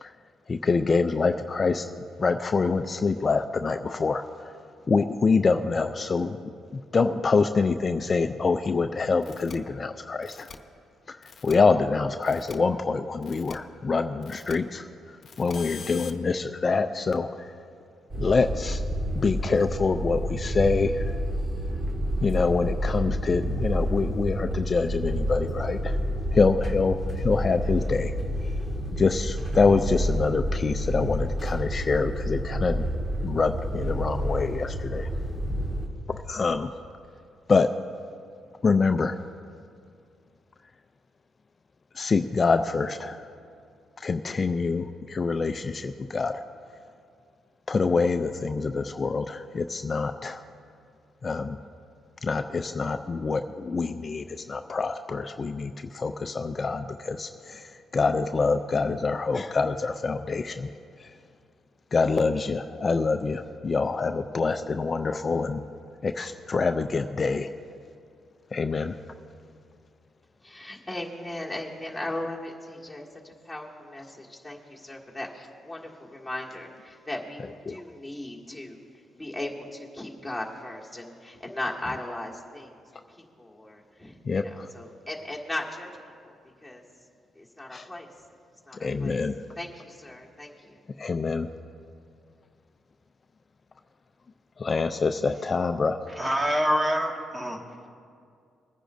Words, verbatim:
He could have gave his life to Christ right before he went to sleep last the night before. We we don't know. So don't post anything saying, oh, he went to hell because he denounced Christ. We all denounced Christ at one point when we were running the streets, when we were doing this or that. So let's be careful of what we say. You know, when it comes to, you know, we, we aren't the judge of anybody, right? He'll he'll he'll have his day. Just that was just another piece that I wanted to kind of share because it kind of rubbed me the wrong way yesterday. Um, but remember, seek God first. Continue your relationship with God. Put away the things of this world. It's not, um, not, it's not what we need. It's not prosperous. We need to focus on God because God is love. God is our hope. God is our foundation. God loves you. I love you. Y'all have a blessed and wonderful and extravagant day. Amen. Amen. Amen. I love it, T J. Such a powerful message. Thank you, sir, for that wonderful reminder that we do need to be able to keep God first and, and not idolize things or people or, yep. you know, so, and, and not judge people because it's not our place. It's not Amen. Our place. Thank you, sir. Thank you. Amen. Lance, it's that time, bro. All right.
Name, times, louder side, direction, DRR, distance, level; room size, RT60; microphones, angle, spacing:
voice 1, 0.5-1.8 2.2-4.5 4.9-6.4 6.7-10.5 11.1-11.2 11.4-14.9 15.4-17.6 18.2-18.8 19.2-21.1 22.2-26.0 26.3-28.1 28.4-28.6 28.9-32.8 33.2-35.1 36.1-36.7 37.5-37.7 38.6-39.2 41.9-43.2 44.0-46.4 47.7-50.4 51.2-51.6 52.2-60.7 61.0-61.2 61.9-65.7 66.0-67.5 68.5-69.0 77.7-77.8 84.2-84.7 87.7-87.9 88.7-89.4 91.0-91.5 94.6-96.0, left 4 dB, 35° left, 6 dB, 0.4 m, -25 dB
sound 1, 9.2-9.6 10.2-10.6 11.2-11.6 12.2-12.6 13.2-13.6 14.2-14.6 15.2-16.1, left 6 dB, 55° left, 0.8 m, -43 dB
sound 2, 18.1-35.9, equal, 40° right, 1.6 m, -29 dB
voice 2, 70.4-78.8 79.1-82.8 83.1-85.9 86.2-86.4 86.6-86.8 87.4-88.1 88.7-89.2 89.6-90.8, left 1 dB, 5° left, -3 dB, 1.8 m, -37 dB
voice 3, 96.1-97.6, equal, 25° right, 0 dB, 1.6 m, -26 dB
23.5 x 9.9 x 2.6 m, 2.3 s
cardioid pair, 90°, 0 cm